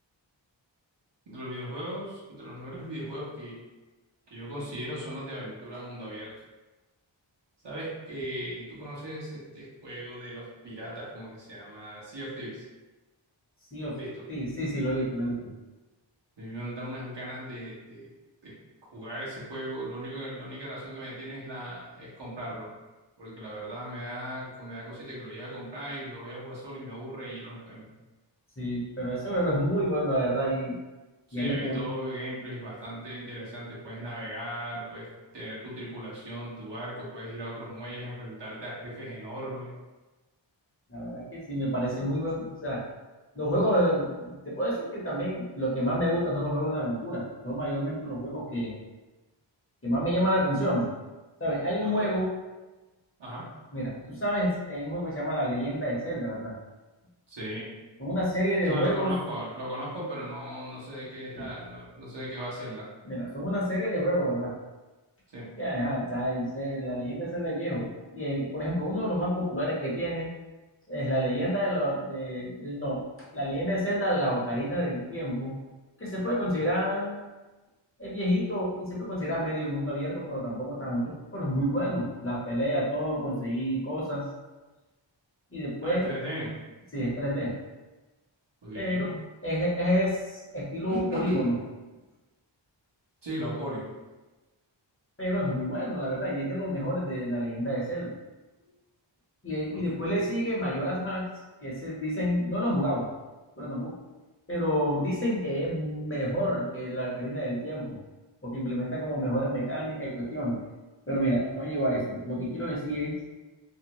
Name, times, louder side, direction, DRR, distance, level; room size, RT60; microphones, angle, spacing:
voice 1, 1.3-3.6 4.3-6.3 7.6-12.6 13.8-14.2 16.4-18.1 18.4-18.5 18.9-22.7 23.2-27.9 31.3-35.1 35.3-39.7 51.8-52.1 53.2-53.5 57.3-57.8 58.6-62.9 65.3-65.5 76.6-76.7 85.8-86.6 88.6-89.2 90.9-91.5 93.2-93.9 99.7-100.3, equal, 65° right, -7 dB, 1.0 m, -38 dB
voice 2, 14.3-15.5 28.6-30.8 31.3-31.9 40.9-42.8 43.3-48.8 49.8-50.9 51.4-52.3 53.7-56.5 58.0-59.2 61.3-61.5 63.0-64.5 65.6-70.3 70.9-73.0 73.3-75.6 76.0-77.2 78.0-84.2 85.5-86.1 86.9-87.5 88.7-89.1 89.4-91.6 95.2-98.1 99.4-101.3 101.6-103.1 103.6-104.0 104.5-108.0 108.4-110.6 111.1-113.1, equal, 30° left, -5 dB, 0.9 m, -29 dB
2.7 x 2.1 x 2.9 m, 1.1 s
wide cardioid pair, 50°, 46 cm